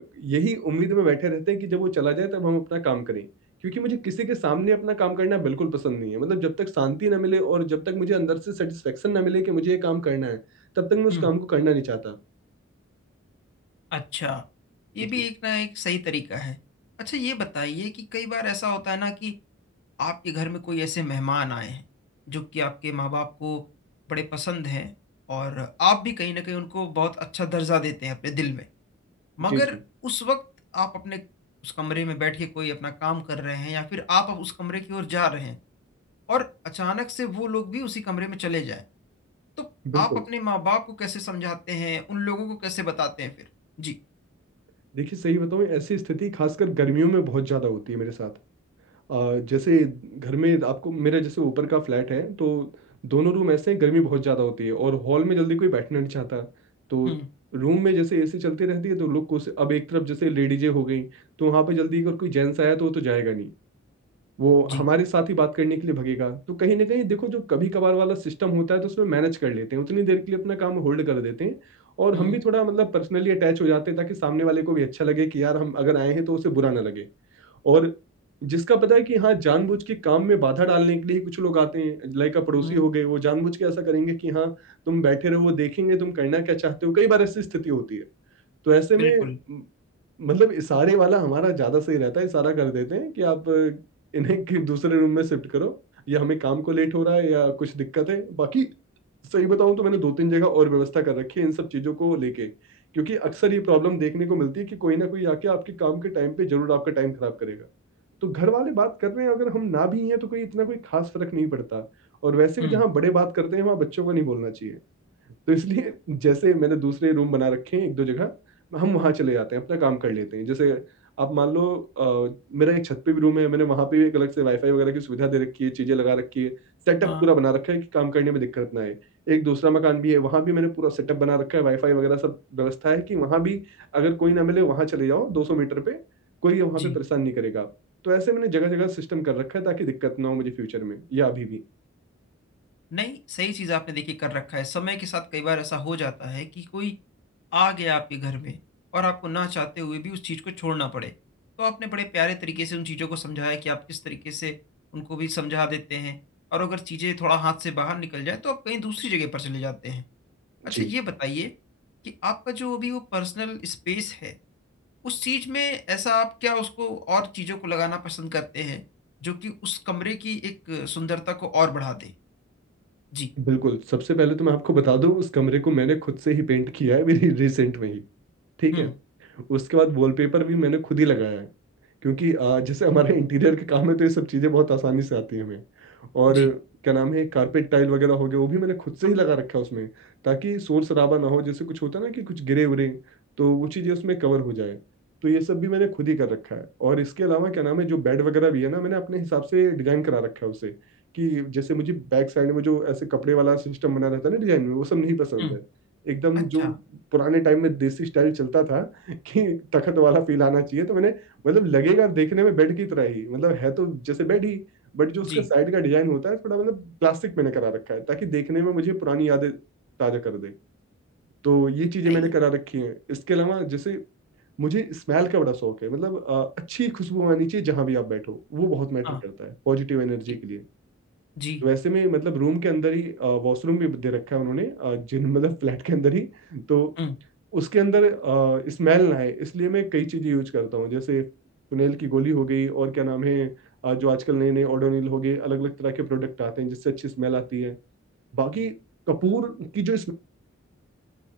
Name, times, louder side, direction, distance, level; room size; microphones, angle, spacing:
voice 1, 0.0-3.3 3.6-10.4 10.8-12.2 29.5-29.6 39.9-40.2 44.9-48.3 49.1-52.7 53.0-56.5 56.9-57.1 57.5-61.1 61.4-63.5 64.4-71.5 72.0-77.0 77.6-77.9 78.4-84.5 84.9-88.0 88.7-89.6 90.2-93.8 94.1-95.7 96.1-98.7 99.3-102.5 102.9-107.7 108.2-111.8 112.2-114.8 115.5-118.3 118.7-120.8 121.2-126.5 126.9-129.0 129.3-133.6 133.9-136.0 136.4-137.7 138.0-141.6 160.7-160.9 173.4-178.0 178.6-178.9 179.5-181.5 182.0-185.6 186.1-186.6 186.8-189.9 190.2-193.0 193.4-194.8 195.2-200.7 201.2-205.6 206.0-206.8 207.1-211.1 211.4-214.6 214.9-219.6 220.0-220.5 221.4-224.0 224.6-230.6 231.6-236.9 237.5-241.2 241.7-243.5 243.8-247.8 248.3-248.7 249.1-250.1, right 5 dB, 70° right, 0.4 m, -22 dB
voice 2, 13.9-14.4 14.9-16.6 17.0-19.3 20.0-21.8 22.3-23.6 24.1-24.9 25.3-28.7 29.4-29.8 30.0-30.4 30.7-31.2 31.6-35.6 36.3-38.8 39.6-39.7 39.9-43.3 43.8-43.9 57.0-57.3 64.6-64.8 72.1-72.4 82.6-82.8 89.0-89.4 112.6-112.8 127.0-127.3 136.7-137.0 142.9-146.9 147.5-148.6 148.9-151.1 151.6-154.6 154.9-156.2 156.5-160.0 160.6-161.5 162.2-164.4 165.0-168.8 169.2-172.1 173.1-173.3 178.7-178.9 186.3-186.5 205.4-205.6 206.6-206.8 215.2-215.5 222.1-222.3 229.0-229.2 231.4-231.6 237.0-237.2, left 5 dB, 55° left, 0.3 m, -27 dB
2.4 x 2.0 x 2.7 m
head